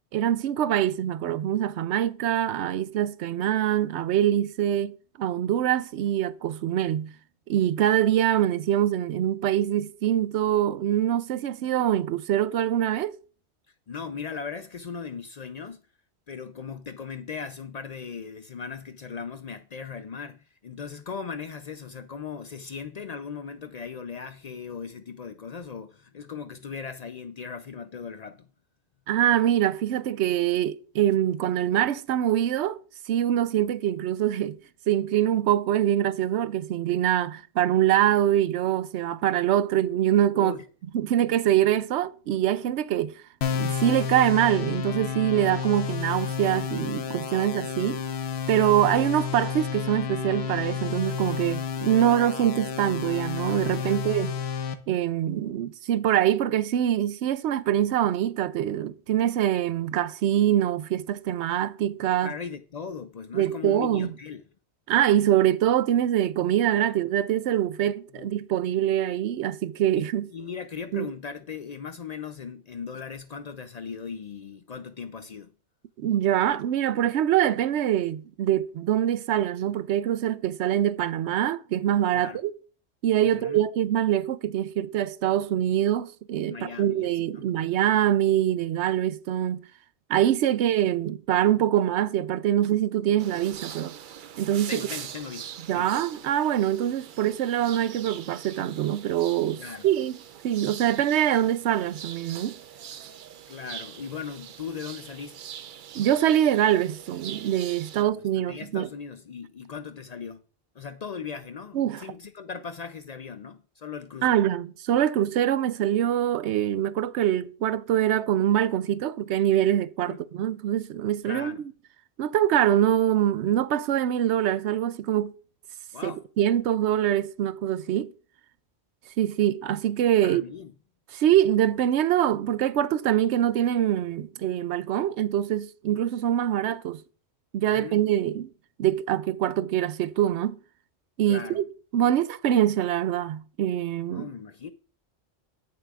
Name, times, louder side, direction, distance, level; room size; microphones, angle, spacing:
voice 1, 0.1-7.1 7.5-13.2 29.1-32.8 33.1-34.6 34.9-40.5 40.9-43.1 43.5-48.0 48.5-54.3 54.9-62.3 63.3-64.1 64.9-70.3 70.9-71.1 76.0-82.5 83.0-89.7 90.1-93.9 94.4-94.8 95.7-100.2 100.4-102.5 105.9-108.9 111.7-112.0 114.2-121.5 122.2-125.3 126.0-128.1 129.2-130.4 131.1-137.0 137.5-138.5 138.8-140.6 141.2-141.6 141.9-144.3, right 11 dB, 90° right, 0.9 m, -24 dB
voice 2, 13.9-15.8 16.3-28.5 40.3-40.7 53.8-54.0 62.2-64.4 68.1-68.3 69.9-75.5 82.1-82.4 83.2-83.6 86.5-87.5 94.7-95.9 99.6-99.9 103.5-105.5 107.9-110.4 110.7-114.4 120.1-120.2 121.2-121.7 125.9-126.2 130.2-130.7 137.6-138.0 141.3-141.6 144.1-144.7, left 6 dB, 50° left, 0.5 m, -38 dB
sound 1, 43.4-54.7, left 7 dB, 75° left, 1.1 m, -31 dB
sound 2, 93.2-108.0, right 9 dB, 55° right, 0.6 m, -43 dB
17.5 x 6.8 x 2.4 m
omnidirectional pair, 1.1 m